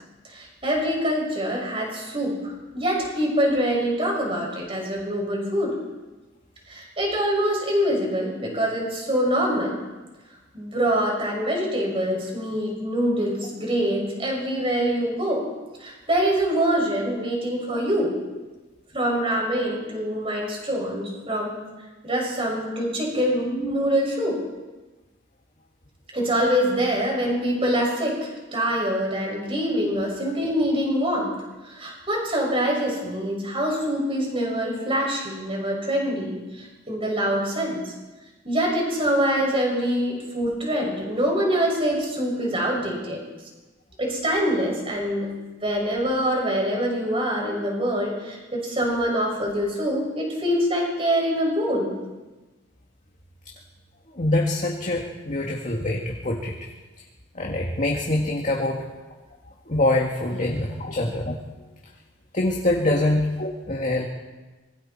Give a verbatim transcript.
Every culture had soup, yet people rarely talk about it as a global food. It's almost invisible because it's so normal. Broth and vegetables, meat, noodles, grains, everywhere you go. There is a version waiting for you. From ramen to minestones, from rasam to chicken noodle soup. It's always there when people are sick, tired, and grieving or simply needing warmth. What surprises me is how soup is never flashy, never trendy in the loud sense. Yet it survives every food trend. No one ever says soup is outdated. It's timeless, and whenever or wherever you are in the world, if someone offers you soup, it feels like carrying a bowl. That's such a beautiful way to put it. And it makes me think about boiled food in general. Things that doesn't well,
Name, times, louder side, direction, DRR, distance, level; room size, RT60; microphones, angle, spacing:
voice 1, 0.3-5.7 6.7-9.9 10.5-15.4 15.8-18.1 18.9-21.6 22.0-24.4 26.1-31.3 31.6-37.9 38.4-43.3 44.0-45.3 45.6-51.9, equal, 30° right, -1 dB, 6.4 m, -25 dB
voice 2, 54.2-56.7 57.3-58.8 59.7-61.4 62.3-64.0, left 1 dB, 40° left, 0 dB, 2.0 m, -24 dB
25.5 x 23.5 x 4.4 m, 1.2 s
head